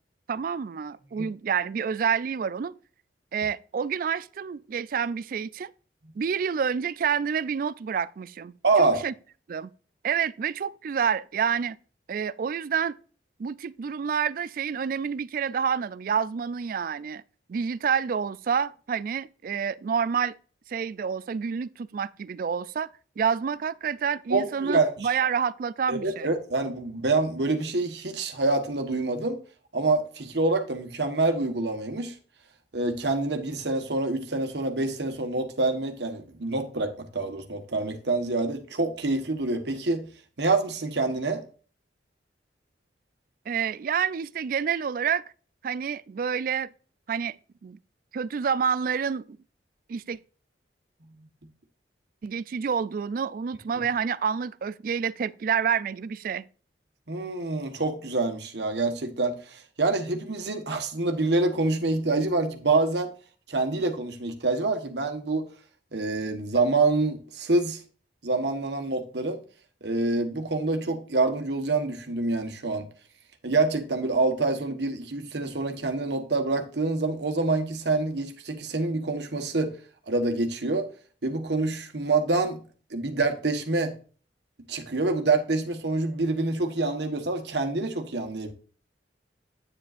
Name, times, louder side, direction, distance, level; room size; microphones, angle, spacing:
voice 1, 0.3-2.8 3.3-5.7 6.2-9.1 9.5-9.7 10.0-11.8 12.1-13.0 13.4-17.2 17.5-20.4 20.7-22.9 23.2-26.3 43.5-45.2 45.6-46.7 47.1-47.4 47.6-47.8 48.1-49.2 49.9-50.2 52.2-56.5, right 7 dB, 50° right, 0.3 m, -28 dB
voice 2, 8.6-9.0 24.3-25.1 25.9-29.4 29.7-32.1 32.7-40.1 40.4-41.4 53.7-53.8 57.1-63.1 63.5-65.5 65.9-67.8 68.2-69.4 69.8-72.9 73.4-79.7 80.1-80.9 81.2-82.6 82.9-84.0 84.7-88.5, right 3 dB, 70° right, 1.3 m, -26 dB
8.9 x 7.5 x 2.5 m
head